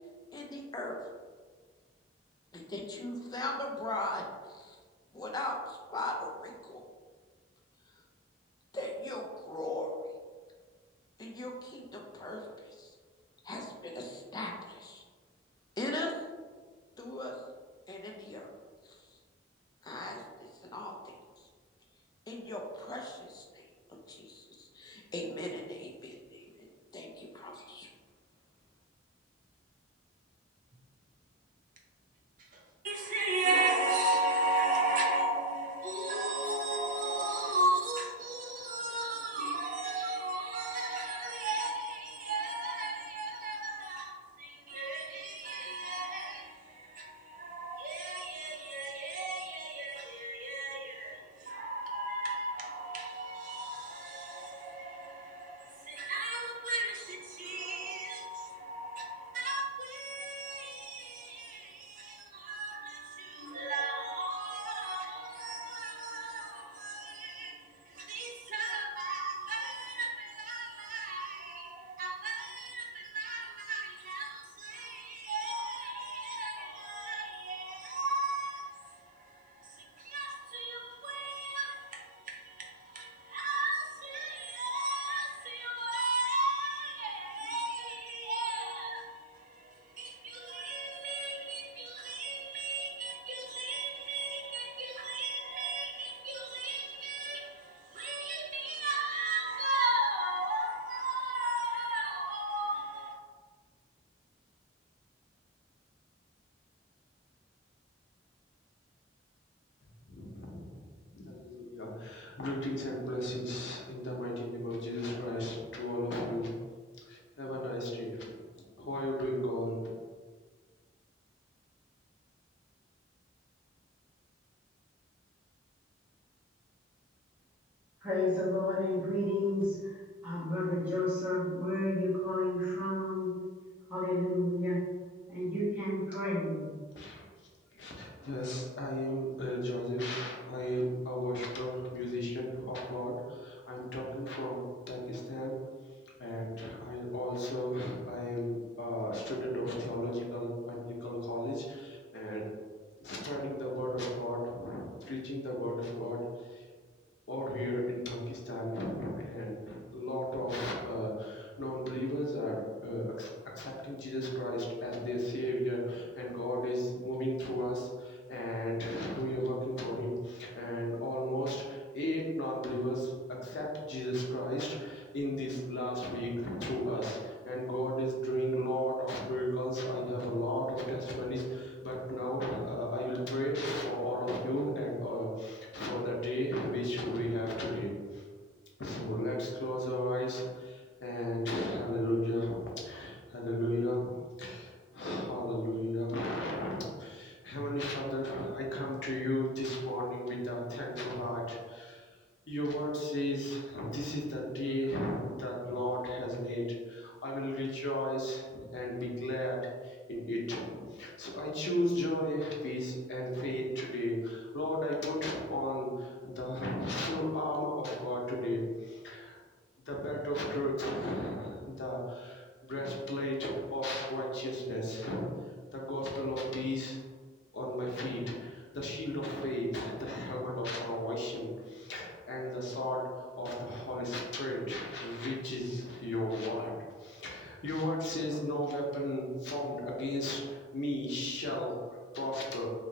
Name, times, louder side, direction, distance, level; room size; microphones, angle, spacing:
voice 1, 0.3-1.0 2.5-4.8 5.1-6.8 8.7-9.9 11.2-12.9 13.4-15.0 15.8-16.2 17.0-17.4 17.9-18.5 19.8-21.1 22.3-26.5 26.9-27.9, left 1 dB, 25° left, 0.5 m, -39 dB
voice 2, 32.5-103.2, right 2 dB, 50° right, 0.6 m, -35 dB
voice 3, 110.1-110.8 111.1-116.5 117.1-118.3 118.8-119.9 136.9-137.2 137.7-145.6 146.2-152.4 153.0-156.2 156.5-156.6 157.3-173.1 173.4-188.2 188.8-194.1 194.4-202.1 202.5-219.4 219.9-225.2 225.7-227.0 227.5-236.7 237.0-242.7, left 1 dB, 85° left, 0.8 m, -35 dB
voice 4, 128.0-133.3 133.9-134.8 135.3-136.7, left 1 dB, 10° right, 1.1 m, -32 dB
3.0 x 3.0 x 2.8 m
head